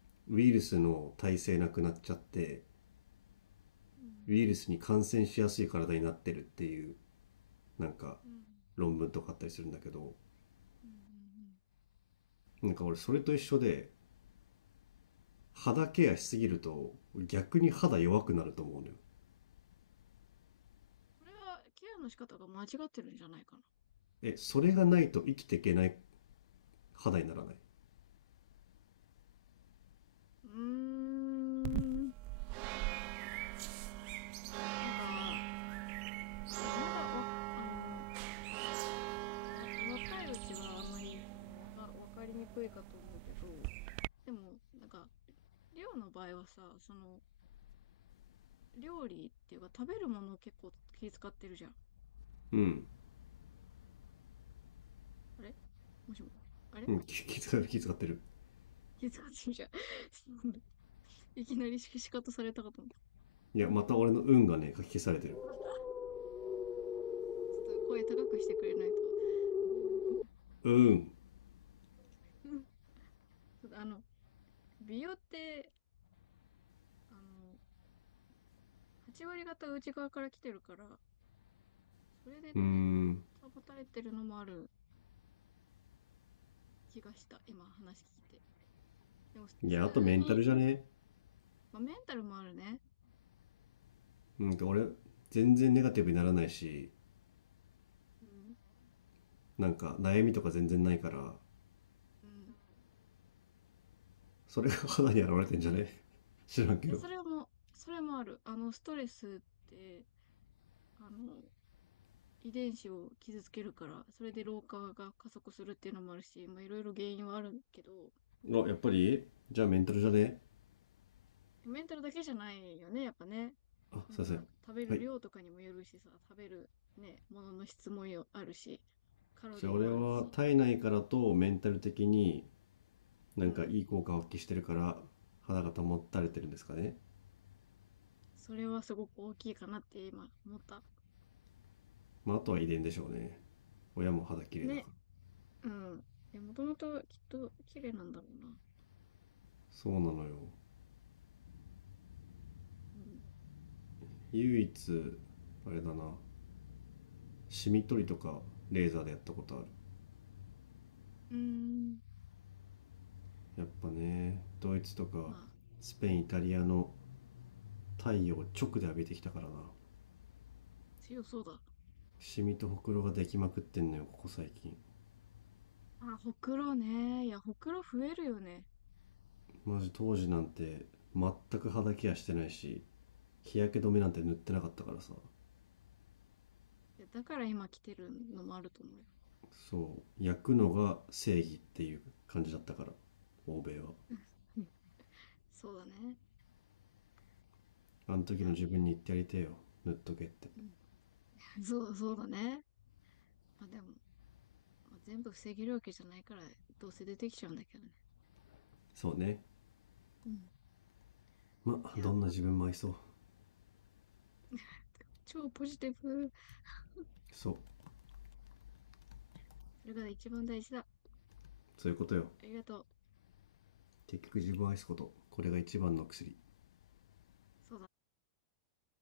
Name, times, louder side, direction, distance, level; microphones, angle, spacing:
voice 1, 0.3-2.6 4.3-7.0 7.8-8.2 8.8-10.1 12.6-13.9 15.5-18.9 24.2-26.0 26.9-27.6 52.5-52.9 56.9-58.2 63.5-65.4 70.6-71.1 82.5-83.2 89.6-90.8 94.4-95.0 95.3-96.9 99.6-101.4 104.5-106.0 106.5-107.0 118.4-120.4 123.9-124.5 124.9-125.0 129.6-132.5 133.4-135.1 135.4-137.0 142.3-143.4 144.0-144.7 149.7-150.5 153.5-153.7 154.0-155.2 155.6-156.2 157.5-159.8 163.6-165.4 165.8-167.2 168.0-169.7 172.2-174.8 179.7-180.9 181.1-182.8 183.4-185.2 189.5-192.0 192.3-192.9 193.5-194.0 198.1-200.3 209.0-209.4 211.7-213.0 217.3-217.6 221.8-222.3 224.1-226.3, left 12 dB, 75° left, 1.3 m, -34 dB
voice 2, 4.0-4.5 8.2-8.6 10.8-11.6 21.2-23.6 30.4-32.1 34.8-35.4 36.6-37.3 37.5-38.0 39.4-43.7 44.3-45.1 45.7-47.2 48.7-50.7 51.0-51.7 55.4-55.5 56.1-56.3 56.7-56.9 59.0-60.6 61.0-62.9 63.6-63.8 65.4-65.8 67.7-70.2 72.4-72.7 73.0-73.1 73.6-74.0 74.8-75.7 77.1-77.6 79.1-81.0 82.3-82.5 83.4-84.7 86.9-88.0 89.3-90.4 91.7-92.8 98.2-98.6 102.2-102.5 105.2-105.3 106.9-107.5 107.7-109.4 109.7-110.0 111.0-111.5 112.4-118.1 121.6-123.6 124.1-126.7 127.0-128.8 129.4-130.3 133.4-133.7 136.2-136.4 138.4-140.8 144.6-144.9 145.6-146.0 146.3-147.1 147.3-147.5 147.7-148.6 152.9-153.2 161.3-162.0 165.3-165.5 171.0-171.6 176.0-178.6 183.8-183.9 187.0-189.0 194.1-194.2 194.6-194.7 195.1-196.2 198.4-198.5 200.6-200.8 201.3-202.6 203.6-204.0 204.9-206.5 206.8-207.9 210.2-210.5 211.9-212.1 214.5-214.8 215.3-217.1 219.8-220.8 222.4-222.8 227.7-227.9, left 40 dB or more, 50° left, 2.0 m, -46 dB
sound 1, 31.6-44.1, right 31 dB, 50° right, 1.9 m, -42 dB
sound 2, 65.2-70.2, left 8 dB, 25° left, 0.5 m, -38 dB
hypercardioid pair, 120°, 3 cm